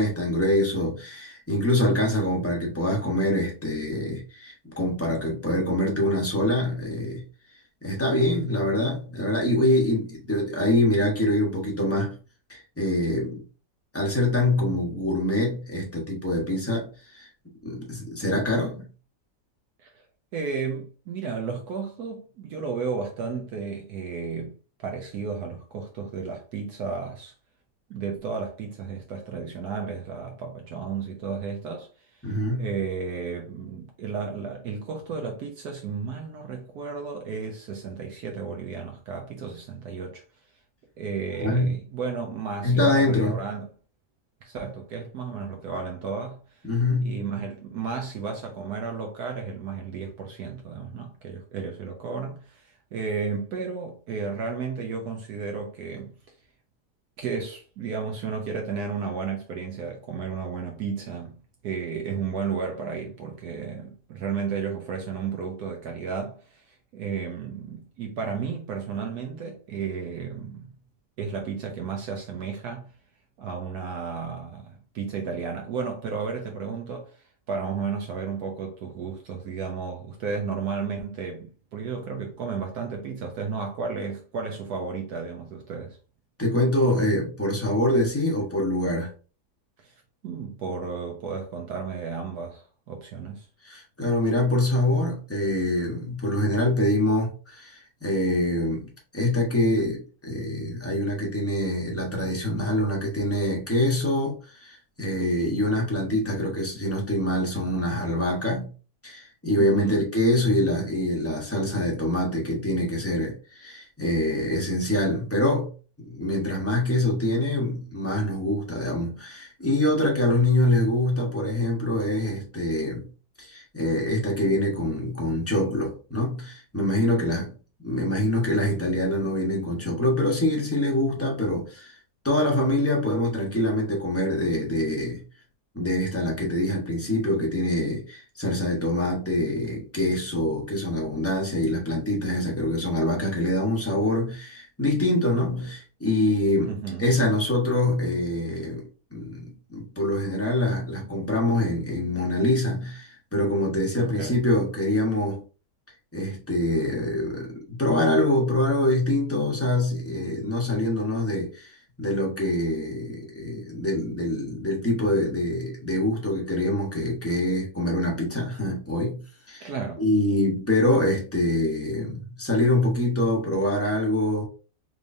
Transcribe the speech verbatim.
es tan grueso, incluso alcanza como para que puedas comer, este, como para que poder comerte una sola. Eh, está bien, la verdad, la verdad. Y oye, y- y- ahí mira, quiero ir un poquito más. eh, Al ser tan como gourmet este tipo de pizza, ¿será caro? Eh, mira, los costos yo lo veo bastante eh, parecidos a los costos de las pizzas, de todas las pizzas estas tradicionales, las Papa John's y todas estas. Ujú. Eh, la- la- el costo de la pizza, si mal no recuerdo, es sesenta y siete bolivianos cada pizza, o sesenta y ocho. Ah, Eh, bueno, más si está vas al adentro. restaurante, exacto, que es más o menos lo que valen todas. Ujú. Y más, el- más si vas a comer al local es el más el diez por ciento, digamos, ¿no? Que ellos, ellos sí lo cobran. Eh, pero eh, realmente yo considero que, que es, digamos, si uno quiere tener una buena experiencia de comer una buena pizza, eh, es un buen lugar para ir porque realmente ellos ofrecen un producto de calidad. Eh, y para mí, personalmente, eh, es la pizza que más se asemeja a una pizza italiana. Bueno, pero a ver, te pregunto, para más o menos saber un poco tus gustos, digamos, ustedes normalmente, porque yo creo que comen bastante pizza, ustedes no, ¿cuál es, cuál es su favorita, digamos, de ustedes? Te cuento eh, por sabor de sí o por lugar. Mm, Por, eh, puedes contarme de ambas opciones. Claro, mira, por sabor, eh, por lo general pedimos eh, esta que eh, hay una que tiene la tradicional, una que tiene queso eh, y unas plantitas, creo que si no estoy mal son unas albahacas. Y obviamente Ujú. el queso y la, y la salsa de tomate que tiene que ser eh, esencial. Pero mientras más queso tiene, más nos gusta, digamos. Y otra que a los niños les gusta, por ejemplo, es este eh, esta que viene con, con choclo, ¿no? Me imagino que las, me imagino que las italianas no vienen con choclo, pero sí, sí les gusta, pero toda la familia podemos tranquilamente comer de, de, de esta, la que te dije al principio, que tiene salsa de tomate, queso, queso en abundancia y las plantitas esas creo que son albahacas que le dan un sabor distinto, ¿no? Y Ujú. esa nosotros, eh, mm, por lo general, la- las compramos en, en Mona Lisa, pero como te decía al Ok. principio, queríamos este, probar algo, probar algo distinto, o sea, si- eh, no saliéndonos de, de lo que, eh, del, del- del tipo de, de- de gusto que creemos que, que es comer una pizza hoy. Claro. Y, pero este, salir un poquito, probar algo.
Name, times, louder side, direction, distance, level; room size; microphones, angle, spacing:
voice 1, 0.0-7.2 7.8-12.2 12.5-13.4 13.9-17.3 17.6-18.9 32.2-32.7 41.4-41.7 42.6-43.4 46.6-47.2 86.4-89.1 93.6-108.7 109.0-115.7 116.0-123.0 123.4-127.5 127.8-131.9 132.2-135.2 135.7-155.4 156.1-161.7 162.0-169.2 169.5-169.7 170.0-174.4, left 1 dB, 10° left, 0.8 m, -25 dB
voice 2, 20.3-27.3 27.9-40.2 41.0-43.7 44.4-46.6 47.0-56.1 57.2-61.4 61.6-70.7 71.2-72.9 73.4-77.2 77.5-86.0 89.8-89.9 90.2-93.5 109.6-110.0 146.6-147.1 154.0-154.3 169.6-170.0, right 5 dB, 70° right, 1.1 m, -33 dB
3.6 x 3.3 x 2.6 m
omnidirectional pair, 1.8 m